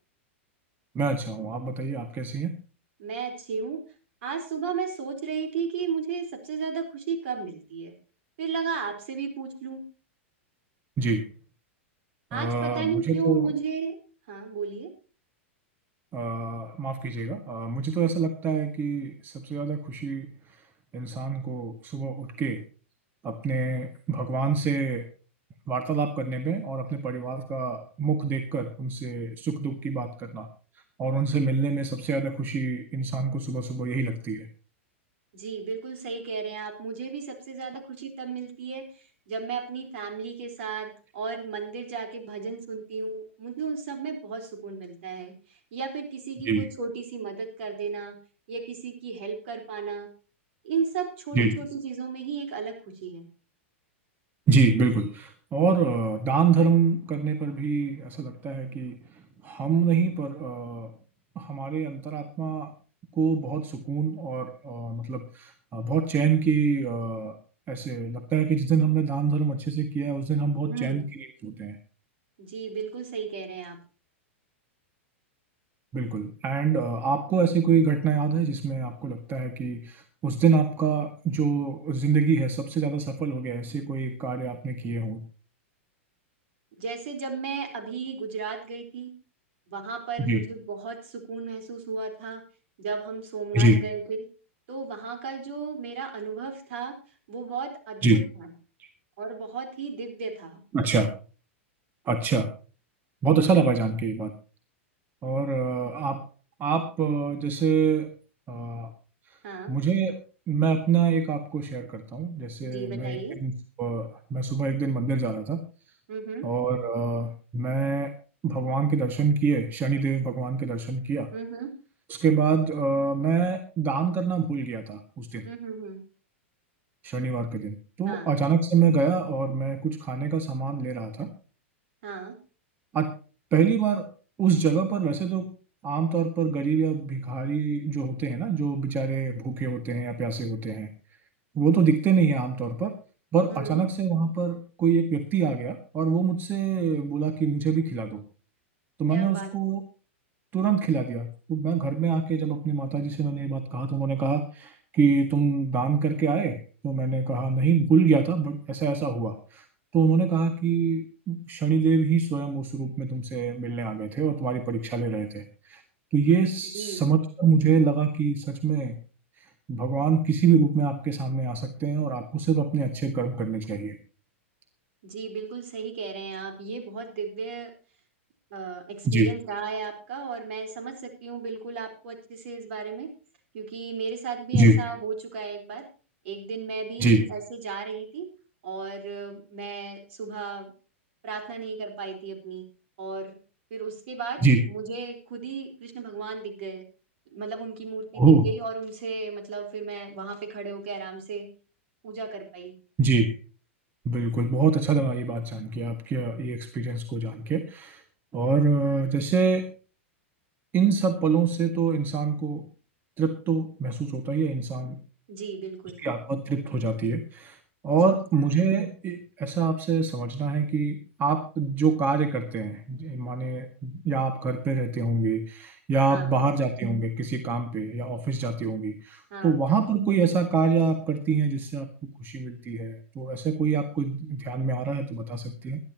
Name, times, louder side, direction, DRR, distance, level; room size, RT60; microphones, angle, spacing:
voice 1, 0.9-2.6 11.0-11.2 12.3-13.5 16.1-20.3 20.9-22.6 23.2-25.1 25.7-30.5 31.0-34.5 46.4-46.7 51.3-51.5 54.5-59.0 59.4-60.9 61.3-62.7 63.1-67.4 67.7-71.0 71.4-71.8 75.9-85.2 90.2-90.4 93.5-93.8 98.0-98.2 98.8-98.9 100.7-101.1 102.0-102.5 103.2-104.3 105.2-106.2 106.6-108.1 108.5-108.9 109.7-110.2 110.5-113.5 113.8-115.6 116.4-118.1 118.4-121.3 122.1-125.4 127.0-131.3 132.9-133.1 133.5-134.1 134.4-135.5 135.8-140.9 141.5-143.0 143.3-148.2 149.0-149.8 150.5-156.6 156.8-159.6 159.9-165.8 166.1-169.0 169.7-174.0 179.0-179.3 184.5-184.8 187.0-187.2 194.4-194.6 198.1-198.5 203.0-203.3 204.0-208.0 208.3-209.7 210.7-212.6 213.2-215.0 216.0-217.6 217.8-235.8, right 5 dB, 30° right, 7 dB, 1.7 m, -25 dB
voice 2, 3.0-3.8 4.2-7.9 8.4-9.8 12.3-14.0 14.3-14.9 35.3-45.3 45.7-48.2 48.5-50.1 50.6-53.3 70.7-71.1 72.4-73.8 86.8-89.1 89.7-92.4 92.8-94.3 94.7-97.0 97.3-98.5 99.2-100.6 109.4-109.7 112.6-113.4 116.1-116.5 121.3-121.7 125.4-126.0 128.1-128.3 132.0-132.4 143.5-143.8 149.1-149.8 166.7-167.1 175.0-177.7 178.5-183.1 183.5-185.9 186.2-188.3 188.6-190.7 191.2-192.6 193.0-193.4 193.7-196.8 197.3-201.5 202.0-202.7 215.3-216.0 217.9-218.2 226.1-226.4 229.3-229.6, right 5 dB, 60° right, 5 dB, 4.2 m, -34 dB
21.0 x 11.5 x 2.9 m, 0.35 s
hypercardioid pair, 105°, 7 cm